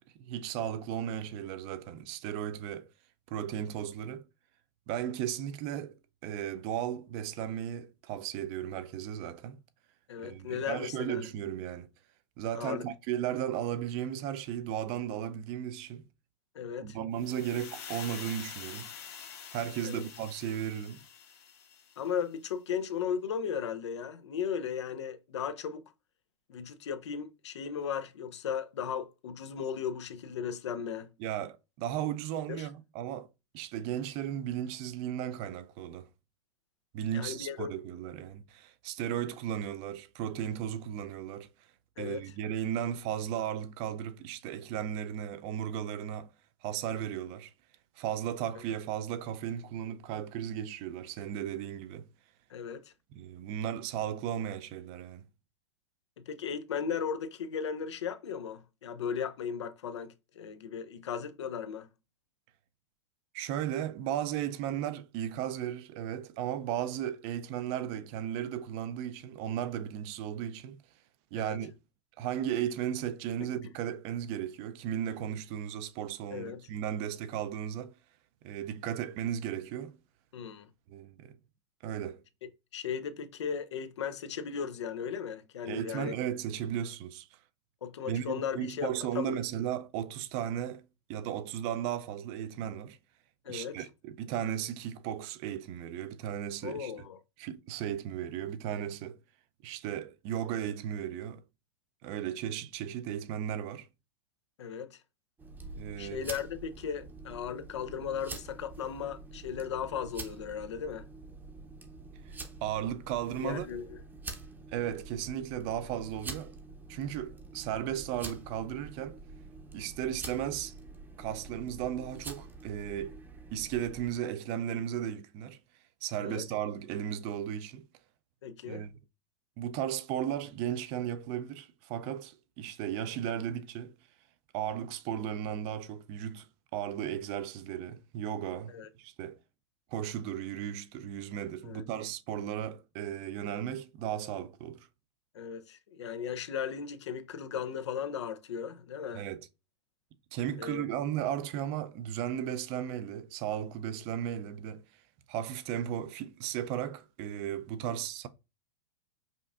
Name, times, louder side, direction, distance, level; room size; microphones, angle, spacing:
voice 1, 0.2-2.9 3.3-4.2 4.9-5.9 6.2-9.6 10.2-11.9 12.4-16.0 16.8-18.9 19.5-21.0 31.2-33.3 33.5-36.1 36.9-41.5 42.0-46.3 46.6-47.5 48.0-52.1 53.1-55.2 63.3-70.8 71.3-71.7 72.2-77.9 78.4-80.0 80.9-81.4 81.8-82.2 85.7-87.3 88.1-90.8 91.1-93.0 93.5-96.9 97.4-99.2 99.6-101.4 102.0-103.9 105.8-106.3 112.3-113.7 114.7-116.5 116.9-119.2 119.7-120.7 121.2-123.2 123.5-125.6 126.0-127.8 128.7-128.9 129.6-133.9 134.5-136.5 136.7-139.4 139.9-144.9 149.1-149.5 150.3-154.8 155.3-158.3, right 10 dB, 45° right, 0.4 m, -35 dB
voice 2, 10.1-11.3 12.5-12.9 16.5-17.0 19.8-20.0 22.0-25.8 26.5-31.1 32.5-32.7 37.1-37.7 42.0-42.2 52.5-52.9 56.3-61.9 71.3-71.6 76.3-76.6 80.3-80.7 82.7-86.1 87.8-88.9 89.1-89.4 93.4-93.8 96.6-97.2 104.6-105.0 106.0-111.1 113.4-114.0 126.2-126.4 128.4-128.8 138.7-138.9 141.6-141.8 145.3-149.2 150.6-150.9 157.9-158.0, left 7 dB, 80° left, 0.6 m, -36 dB
Soft Swish Air Release, 17.2-22.2, left 8 dB, 55° left, 1.2 m, -46 dB
sound 1, 105.4-124.2, right 3 dB, 15° right, 0.7 m, -46 dB
5.1 x 2.5 x 2.4 m
hypercardioid pair, 115°, 15 cm